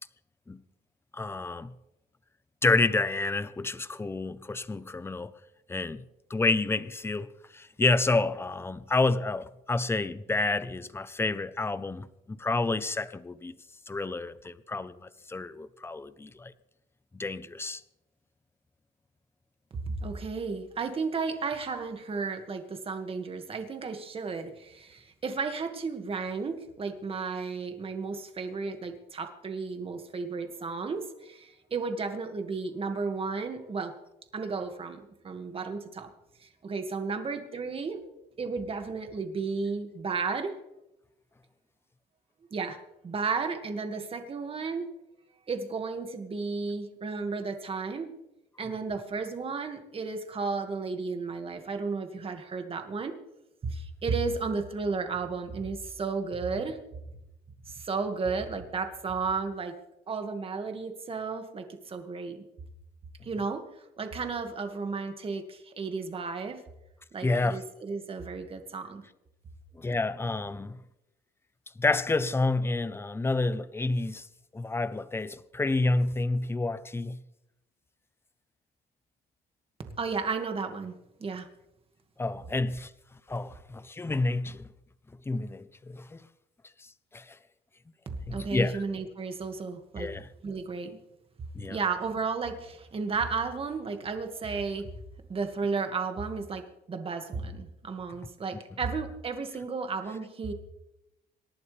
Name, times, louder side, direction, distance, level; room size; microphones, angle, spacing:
voice 1, 1.1-1.7 2.6-5.3 5.7-6.0 6.3-13.5 13.9-16.5 17.1-17.8 67.2-67.6 69.7-70.8 71.8-74.3 74.5-77.2 82.2-82.9 83.3-84.7 85.3-86.3 87.1-87.4 88.3-88.8 90.0-90.3 91.5-91.8, left 3 dB, 15° left, 0.8 m, -29 dB
voice 2, 19.9-33.9 34.3-36.1 36.4-38.0 38.4-40.6 42.5-42.8 43.0-44.9 45.5-48.1 48.6-53.1 53.6-56.8 57.7-59.7 60.1-62.4 63.2-66.6 67.1-69.0 80.0-81.5 88.1-90.1 90.4-91.0 91.7-94.9 95.3-96.6 96.9-100.5, right 4 dB, 35° right, 2.0 m, -33 dB
27.0 x 11.5 x 3.4 m
cardioid pair, 110°, 17 cm